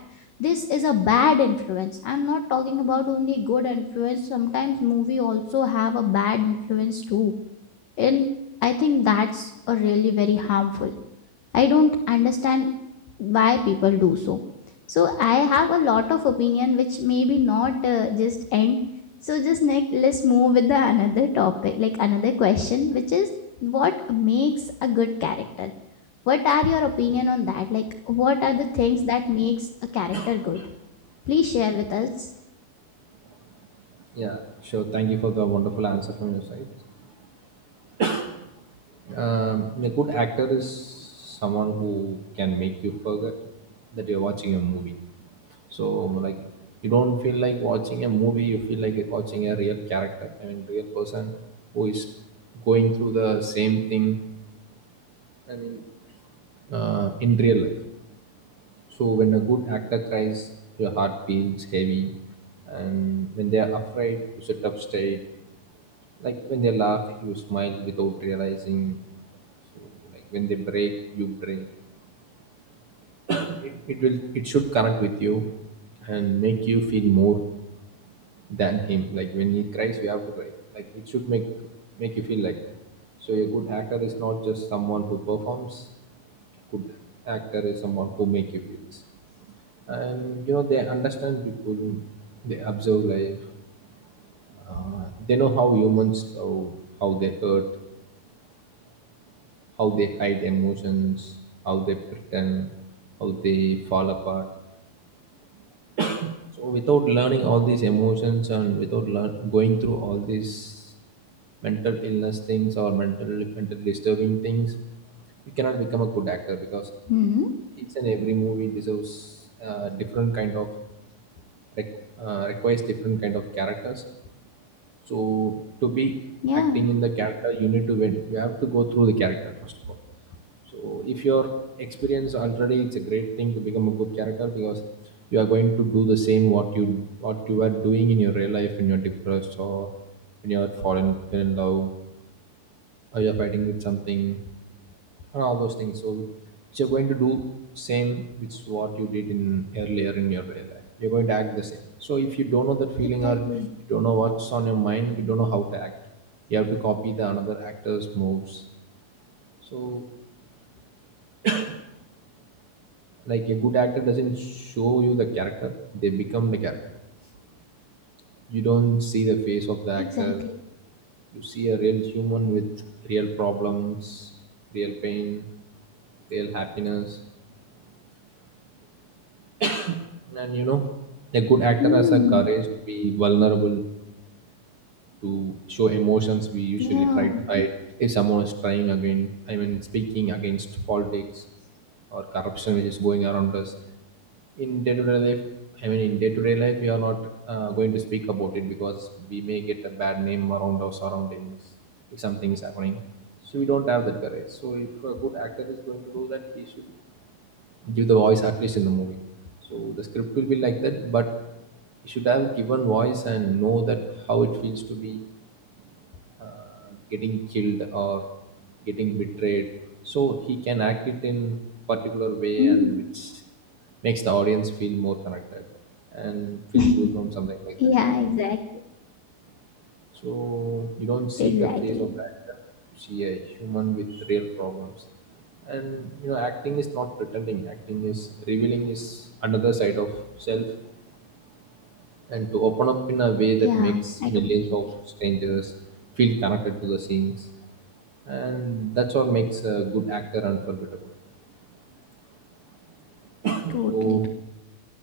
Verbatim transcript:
This is a bad influence. I'm not talking about only good influence. Sometimes movie also have a bad influence too, and I think that's a really very harmful. I don't understand why people do so. So I have a lot of opinion which maybe not uh, just end. So just next, let's move with the another topic, like another question, which is what makes a good character. What are your opinion on that? Like what are the things that makes a character good? Please share with us. Yeah, sure. Thank you for the wonderful answer from your side. Um, a good actor is someone who can make you forget that you're watching a movie. So, like, you don't feel like watching a movie, you feel like you're watching a real character. I mean, real person who is going through the same thing. I mean, uh, in real life. So when a good actor cries, your heart feels heavy, and when they are afraid, you sit up straight. Like when they laugh, you smile without realizing. So like when they break, you break. It, it will it should connect with you and make you feel more than him. Like when he cries, we have to cry. Like it should make make you feel like that. So a good actor is not just someone who performs. Good actor is someone who make you feel. And you know they understand people. They observe life. Uh, they know how humans how, how they hurt, how they hide emotions, how they pretend, how they fall apart. So without learning all these emotions and without learn, going through all these mental illness things or mental mental disturbing things, you cannot become a good actor because Hmm. each and every movie deserves uh, different kind of rec- uh, requires different kind of characters. So to be Yeah. acting in the character, you need to win. You have to go through the character first of all. So if your experience already, it's a great thing to become a good character because you are going to do the same what you what you are doing in your real life when you're depressed or when you're falling in love or you're fighting with something and all those things. So you're going to do same which what you did in earlier in your real life. You're going to act the same. So if you don't know that feeling or Exactly. you don't know what's on your mind, you don't know how to act. You have to copy the another actor's moves. So like a good actor doesn't show you the character; they become the character. You don't see the face of the actor. Exactly. You see a real human with real problems, real pain, real happiness, and you know, a good actor has a courage to be vulnerable, to show emotions we usually try Yeah. to hide. If someone is trying again, I mean, speaking against politics or corruption which is going around us in day-to-day life, I mean, in day-to-day life, we are not uh, going to speak about it because we may get a bad name around our surroundings if something is happening. So we don't have that courage. So if a good actor is going to do that, he should give the voice at least in the movie. So the script will be like that, but you should have given voice and know that how it feels to be uh, getting killed or getting betrayed. So he can act it in particular way and Hmm. which makes the audience feel more connected and feel goosebumps something like that. Yeah, exactly. So you don't see the face of Exactly. the actor, you see a human with real problems. And you know, acting is not pretending. Acting is revealing his another side of self, and to open up in a way that Yeah, makes I millions of completely. strangers feel connected to the scenes. And that's what makes a good actor unforgettable. Totally. So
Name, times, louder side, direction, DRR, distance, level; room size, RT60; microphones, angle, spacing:
voice 1, 0.4-7.3 8.0-8.2 8.6-10.9 11.5-12.7 13.2-14.4 14.9-18.8 19.2-23.3 23.6-24.5 24.8-25.7 26.3-29.7 29.9-30.6 31.3-32.3 117.1-117.5 126.4-126.9 153.2-153.7 170.0-170.5 181.8-182.5 186.8-187.4 222.6-222.9 226.7-227.0 227.8-228.6 231.4-232.1 243.6-244.3 253.7-254.3, left 7 dB, 65° left, 9 dB, 2.2 m, -22 dB
voice 2, 30.1-30.7 34.1-36.7 38.0-38.4 39.0-43.4 43.9-44.9 45.7-46.5 46.8-51.3 51.7-52.1 52.6-54.2 55.5-55.8 56.7-57.8 58.9-60.5 60.8-62.1 62.7-65.2 66.2-69.0 69.7-71.7 73.3-75.5 76.0-77.4 78.5-81.5 82.0-82.7 83.2-85.9 86.7-86.8 87.2-89.0 89.5-89.6 89.9-92.0 92.4-93.5 94.5-97.7 99.8-101.4 101.6-102.0 102.3-102.7 103.2-104.5 106.0-110.9 111.6-114.8 115.6-116.9 117.8-120.7 121.7-121.9 122.2-124.0 125.1-126.1 126.5-130.0 130.6-134.8 135.3-139.9 140.4-141.9 143.1-144.4 145.3-146.3 146.7-147.4 147.7-153.6 153.9-155.9 156.5-158.6 159.6-160.0 161.4-161.8 163.2-166.8 168.5-170.4 171.3-172.6 173.0-174.4 174.7-175.5 176.3-177.2 179.6-180.9 181.3-183.8 185.2-187.7 188.0-191.4 192.1-193.7 194.6-195.4 195.7-197.2 197.5-201.6 202.1-203.0 203.4-206.9 207.8-209.2 209.6-211.3 212.0-215.3 216.4-218.3 218.8-219.7 220.0-221.6 221.9-223.4 224.0-225.7 226.1-227.8 230.2-232.6 232.9-235.1 235.6-240.8 242.3-245.7 246.1-247.5 248.2-251.1 253.4-254.3, right 5 dB, 80° right, 6 dB, 1.2 m, -25 dB
27.5 x 19.5 x 7.9 m, 0.91 s
omnidirectional pair, 5.8 m